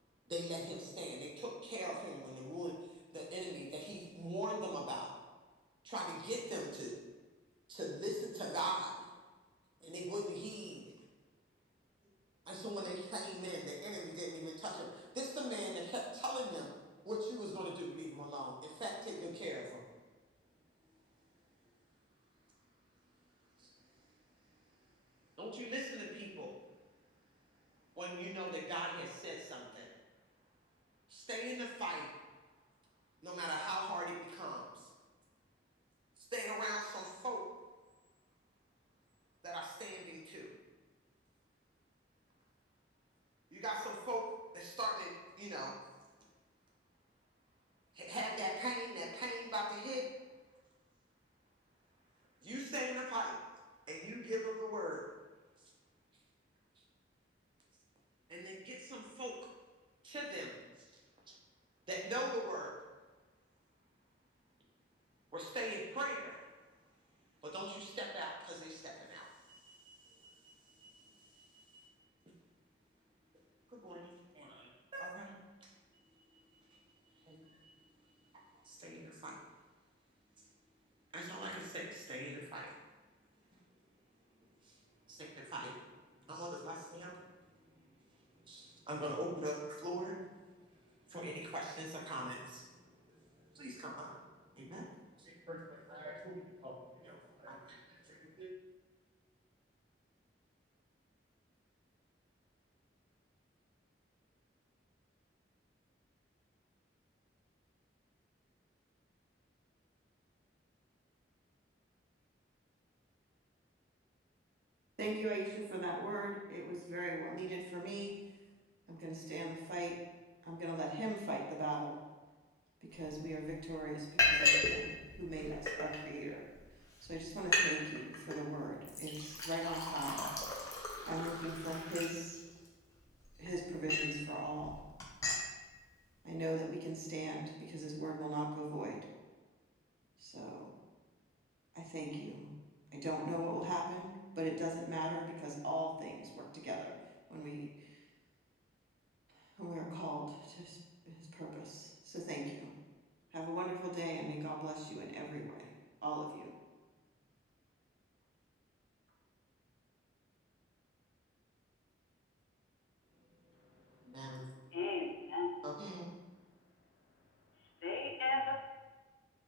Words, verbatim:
They let him stand. They took care of him when they would the enemy that he warned them about, trying to get them to, to listen to God, and they wouldn't heed. And so when they came in, the enemy didn't even touch him. This is the man that kept telling them what you was going to do, leave him alone. In fact, taking care of him. Don't you listen to people when you know that God has said something. Stay in the fight, no matter how hard it becomes. Stay around some folk that are standing too. You got some folk that started, you know, have that pain, that pain about to hit. You stay in the fight and you give them the word. And then get some folk to them that know the word. Or stay in prayer. But don't you step out because they're stepping out. Good morning. Good morning. All right. And stay in the fight. That's all I can say. Stay in the fight. Stay in the fight. I'm on the last one. I'm going to open up the floor for any questions or comments. Please come on. Amen. Thank you, Aisha, for that word. It was very well needed for me. I'm going to stay on the fight. I'm going to let him fight the battle because we are victorious because of him who made us our creator. So I just want to thank you for the word. It's right on time. I'm looking for his, his provisions for all. I know that we can stand because his word will not go void. So I thank you. I don't know what will happen, but it doesn't matter because all things work together when we when we are called to his, his purpose. So thank you. Have a wonderful day, and may God bless you in every way, all of you. Amen. Amen. Okay. Stay in the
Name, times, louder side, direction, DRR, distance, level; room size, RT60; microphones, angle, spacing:
voice 1, 0.3-5.1 5.8-6.9 7.7-9.0 9.8-10.9 12.5-16.7 17.0-19.9 23.6-23.7 25.4-26.5 28.0-29.9 31.1-32.1 33.2-34.9 36.2-37.4 39.4-40.5 43.5-44.2 44.5-45.7 47.9-50.0 52.4-53.3 53.9-55.0 55.6-55.7 58.3-59.3 60.0-60.9 61.3-61.4 61.9-62.7 65.3-66.5 67.4-71.9 73.7-75.3 75.6-75.7 76.5-76.8 77.1-77.7 78.6-79.4 81.1-82.7 84.6-87.9 88.1-98.5 163.7-164.5 165.6-166.1, equal, 30° right, -2 dB, 0.8 m, -43 dB
voice 2, 115.0-118.2 118.9-120.0 120.5-122.0 122.9-126.4 127.1-130.3 131.1-132.4 133.4-134.8 136.2-139.0 140.2-140.7 141.7-142.5 142.9-146.9 147.3-147.9 149.6-150.8 151.1-152.7 153.3-155.7 156.0-156.5, right 1 dB, 55° right, -2 dB, 0.9 m, -41 dB
Liquid, 123.0-123.1 123.4-123.7 124.2-124.8 125.1-126.0 126.6-126.7 127.0-127.1 127.4-127.7 127.9-128.4 128.8-132.7 133.2-134.2 134.6-134.7 135.0-135.5, left 3 dB, 20° left, 0.5 m, -35 dB
voice 3, 164.7-165.5 167.8-168.6, left 3 dB, 75° left, 1 dB, 0.4 m, -36 dB
5.1 x 3.1 x 2.9 m, 1.3 s
head